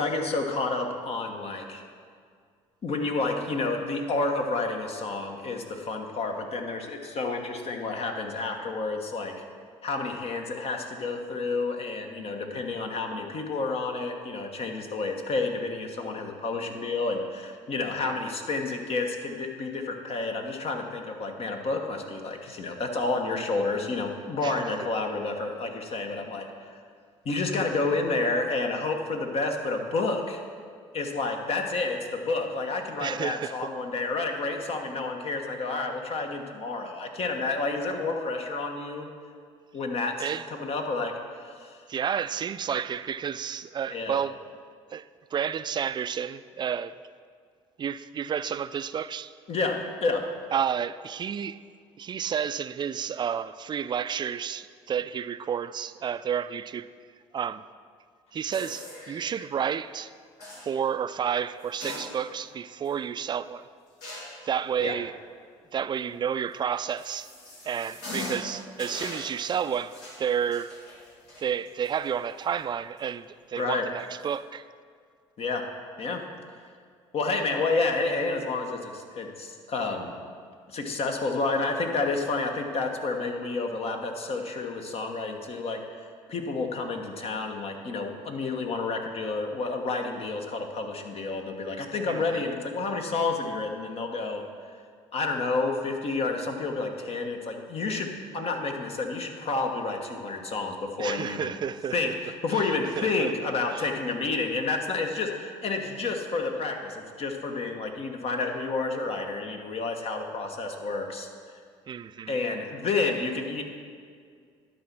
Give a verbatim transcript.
I get so caught up on like when you like, you know, the art of writing a song is the fun part, but then there's, it's so interesting what happens afterwards, like how many hands it has to go through, and, you know, depending on how many people are on it, you know, it changes the way it's paid, depending if someone has a publishing deal, and, you know, how many spins it gets can be different paid. I'm just trying to think of like, man, a book must be like, you know, that's all on your shoulders, you know, barring a collaborative effort, like you're saying, but I'm like, you just got to go in there and hope for the best, but a book is like, that's it, it's the book. Like, I can write a bad song one day, or write a great song and no one cares, and I go, all right, we'll try again tomorrow. I can't imagine, like, is there more pressure on you when that's it, coming up, or like? Yeah, it seems like it, because, uh, yeah. well, Brandon Sanderson, uh, you've you've read some of his books? Yeah, yeah. Uh, he, he says in his uh, free lectures that he records, uh, they're on YouTube, um, he says you should write four or five or six books before you sell one. That way, yeah. that way you know your process, and because as soon as you sell one, they're they they have you on a timeline and they right. want the next book. Yeah, yeah. Well, hey man, well yeah, hey, as long as it's it's um, successful as well, and I think that is funny. I think that's where maybe we overlap. That's so true with songwriting too. Like, people will come into town and like, you know, immediately want a record deal, or a writing deal is called a publishing deal, and they'll be like, I think I'm ready. And it's like, well, how many songs have you written? And they'll go, I don't know, fifty, or some people will be like ten. It's like, you should, I'm not making this up, you should probably write two hundred songs before you even think, before you even think about taking a meeting. And that's not, it's just, and it's just for the practice. It's just for being like, you need to find out who you are as a writer, you need to realize how the process works. Mm-hmm. And then you can, you,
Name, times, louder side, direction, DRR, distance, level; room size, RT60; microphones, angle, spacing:
voice 1, 0.0-1.8 2.8-9.3 9.8-26.8 27.2-30.4 30.9-39.1 39.7-41.2 41.4-41.8 43.9-44.2 49.5-50.3 64.8-65.0 73.6-73.9 75.4-75.7 76.0-76.2 77.1-80.1 80.7-94.4 95.1-101.6 101.9-111.3 112.3-113.6, left 3 dB, 50° left, 4 dB, 1.2 m, -30 dB
voice 2, 24.4-24.9 33.0-33.6 40.2-40.5 41.9-44.4 44.9-45.0 45.3-46.9 47.8-49.3 50.5-51.6 52.0-56.9 57.3-57.7 58.3-60.1 60.6-63.6 64.4-65.2 65.7-67.3 67.6-70.8 71.4-74.6 92.1-92.4 101.0-102.1 102.5-103.3 103.7-103.9 111.9-112.4, right 8 dB, 35° right, 14 dB, 0.4 m, -31 dB
sound 1, 58.5-59.4 60.4-60.7 61.6-62.5 62.8-62.9 64.0-64.4 66.5-72.6 73.0-73.1 74.0-74.3, left 2 dB, 75° left, 2.4 m, -41 dB
11.5 x 4.2 x 5.9 m, 2.1 s
hypercardioid pair, 65°, 13 cm